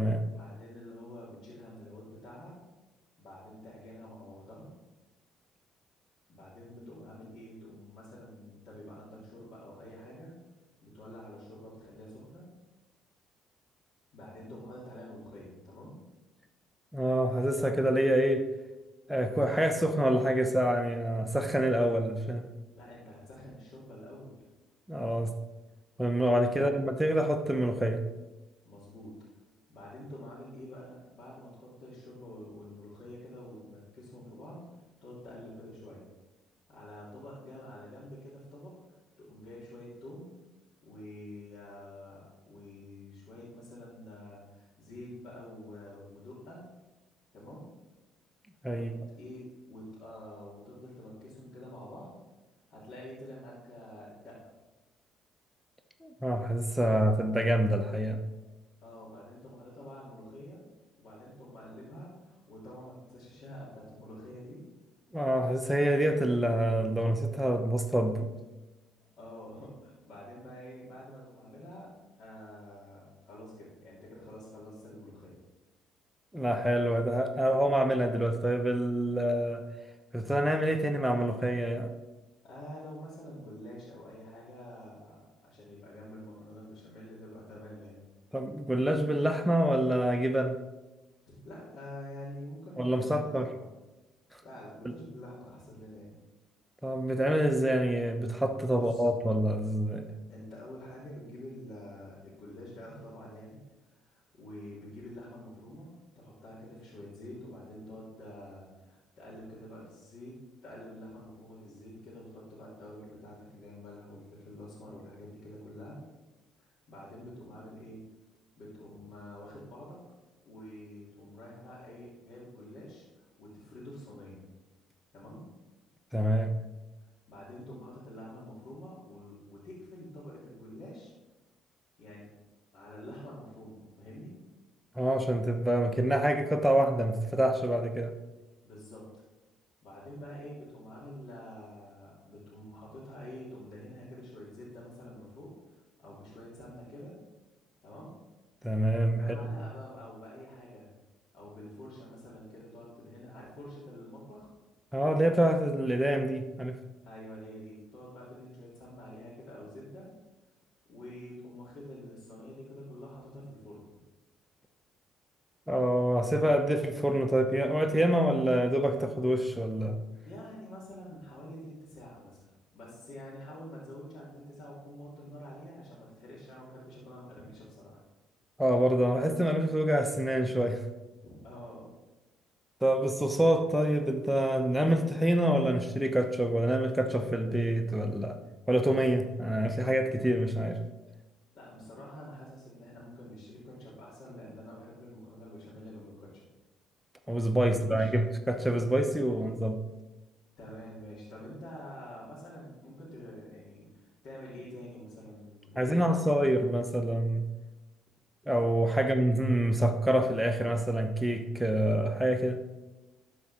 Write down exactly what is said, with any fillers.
بعدين اللي هو بتشيلها من الواد بتاعها، بعدين تعجنها مع بعضها، بعدين بتقوم عامل ايه، تقوم مثلا انت بيبقى عندك شوربة او اي حاجة، بتولع على الشوربة بتخليها سخنة، بعدين تقوم حاطط عليها ملوخية. تمام. اه حاسسها كده ليا ايه، آه، كو- حاجة سخنة ولا حاجة ساقعة يعني، اسخن الاول مش فاهم. لا انت هتسخن الشوربة الاول. اه. وبعد كده لما تغلي احط الملوخية. مظبوط. بعدين تقوم عامل ايه بقى بعد ما تحط الشوربة وال- والملوخية كده وتمكسهم في بعض، تقعد تقلب كده شوية على طبق جنب، على جنب كده في طبق. تقوم جايب شوية توم و... آه، وشوية مثلا آه، زيت بقى و- ودقة. تمام. وت ايوه. ايه وت... آه وتفضل تمكسهم كده مع بعض، هتلاقي ايه طلع معاك آه، الدقة. اه حاسسها هتبقى جامدة الحقيقة. اه وبعدين تقوم حاططها بقى على الملوخية، وبعدين تقوم مقلبها. وطبعا ما تنساش الشهقة بتاعت الملوخية دي. اه حاسسها هي ديت ال- لو نسيتها الوصفة تبوظ. اه بعدين بقى ايه بعد ما تقوم عاملها آه خلاص كده، يعني انت كده خلاص خلصت الملوخية. لا حلو ده، هقوم اعملها دلوقتي. طيب ال كنت هنعمل ايه تاني مع الملوخية يعني؟ آه لو مثلا جلاش او اي حاجة عشان يبقى جنب المكرونة البشاميل تبقى تمام يعني. طب جلاش باللحمة ولا جبن لا آه يعني ممكن ولا نحط جبنة مسكر؟ عادي. لا لا جلاش باللحمة احسن لنا يعني. طب بيتعمل ازاي يعني، بتحط بص، طبقات ولا ازاي؟ انت اول حاجة بتجيب ال- الجلاش بيعرف طبعا يعني، وبتجيب اللحمة المفرومة تحطها كده في شوية زيت، وبعدين تقعد آه، تقلب كده بقى في الزيت، تقلب اللحمة المفرومة في الزيت كده، وتحط بقى التوابل بتاعتك اللي هي الملح والفلفل الأسمر والحاجات دي كده كلها. بعدين بتقوم عامل ايه، بتقوم آه، واخد بعضك، وتقوم رايح بقى ايه جايب الجلاش وتفرده في صينية. تمام. تمام. بعدين تقوم حاطط اللحمة المفرومة و... وتقفل طبقة الجلاش يعني على اللحمة المفرومة، فاهمني. اه عشان تبقى كأنها حاجة قطعة واحدة ما تتفتحش بعد كده. بالظبط. بعدين بقى ايه بتقوم عامل آه، بتقوم حاططها ايه، تقوم دهنها كده شوية زبدة مثلا من فوق، او بشوية سمنة كده. تمام. تمام حلو. بمعلقة بقى او بأي حاجة، او بالفرشة مثلا كده تقعد تدهنها، عارف فرشة المطبخ. اه اللي هي بتاعت الإيدام دي عارف. ايوه هي دي، تقعد بقى تدهن شوية سمنة عليها كده او زبدة، وتقوم واخد الصينية دي كده كلها حاططها في الفرن. اه هسيبها قد ايه في الفرن طيب، يا- وقت ياما ولا يا دوبك تاخد وش ولا؟ يعني مثلا حوالي تلت ساعة مثلا، بس يعني حاول ما تزودش عن تلت ساعة، وتكون موطي النار عليها عشان ما تتحرقش، عشان أنا ما بحبش اكلها مقرمشة بصراحة. اه برضه انا بحس ان مش بتوجع السنان شوية. اه. طب الصوصات، طيب انت نعمل طحينة ولا نشتري كاتشب ولا نعمل كاتشب في البيت ولا ولا تومية؟ آه في حاجات كتير مش عارف. لا بصراحة انا حاسس ان احنا ممكن نشتري كاتشب احسن، لان انا بحب المكرونة البشاميل اللي بالكاتشب. او سبايسي بقى، مش نجيب كاتشب سبايسي ونظبط. تمام ماشي. طب انت مثلا ممكن ت... يعني تعمل ايه تاني مثلا عايزين غير عصاير مثلا، او حاجة من- مسكرة في الاخر مثلا كيك، آه حاجة كده.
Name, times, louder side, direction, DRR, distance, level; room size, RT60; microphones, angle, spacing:
voice 1, 0.3-2.6 3.2-4.7 6.3-10.3 10.8-12.5 14.1-16.0 22.7-24.3 26.4-26.7 28.6-29.1 29.7-36.0 36.7-40.4 40.8-46.6 47.3-47.7 48.7-52.2 52.7-54.5 58.8-60.6 61.0-64.6 69.2-71.9 72.2-75.4 82.4-88.0 91.3-93.6 94.4-96.2 98.7-99.0 100.3-103.6 103.9-116.0 116.6-118.0 118.6-120.0 120.4-124.4 125.1-125.5 127.3-131.1 132.0-132.3 132.7-134.4 138.6-139.0 139.8-147.2 147.8-148.1 149.1-150.9 151.3-154.5 157.0-160.1 160.9-163.9 170.2-172.4 172.7-178.0 181.2-181.9 191.5-196.5 197.5-198.1 200.6-206.4 208.9-209.0, left 1 dB, 65° left, -9 dB, 3.1 m, -47 dB
voice 2, 16.9-18.4 19.1-22.5 24.9-25.3 26.0-28.0 48.6-48.9 56.0-58.2 65.1-68.3 76.3-79.6 80.1-81.9 88.3-90.6 92.8-93.5 96.8-100.0 126.1-126.5 135.0-138.1 148.6-149.6 154.9-156.7 165.7-170.0 178.6-180.8 182.8-188.4 188.7-190.8 197.3-199.8 205.8-207.5 208.5-212.6, right 1 dB, 5° right, 6 dB, 0.9 m, -27 dB
12.5 x 5.0 x 4.4 m, 1.1 s
supercardioid pair, 70°, 0 cm